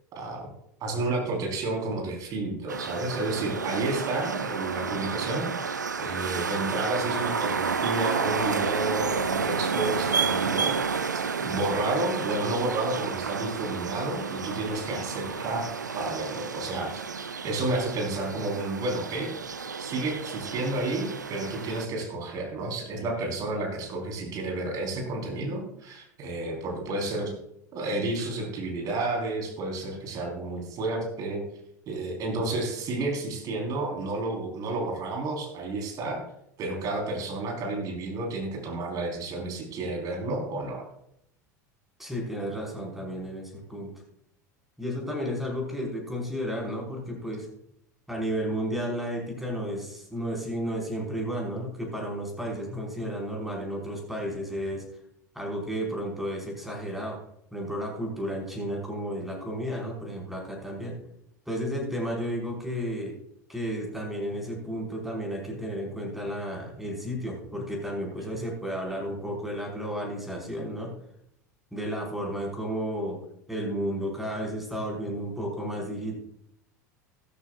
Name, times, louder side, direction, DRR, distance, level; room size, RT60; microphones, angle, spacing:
voice 1, 0.1-0.5 0.8-17.0 17.4-19.3 19.8-27.3 27.7-31.4 31.9-36.2 36.6-40.9, right 2 dB, 40° right, 1 dB, 4.5 m, -31 dB
sound 1, 2.7-21.9, right 5 dB, 80° right, 0.6 m, -31 dB
voice 2, 42.0-43.9 44.8-47.5 48.1-54.8 55.3-57.2 57.5-61.0 61.5-63.1 63.5-71.0 71.7-73.2 73.5-76.2, equal, 5° right, -2 dB, 5.3 m, -32 dB
15.5 x 13.5 x 2.5 m, 0.75 s
figure-of-eight pair, 80°, 9 cm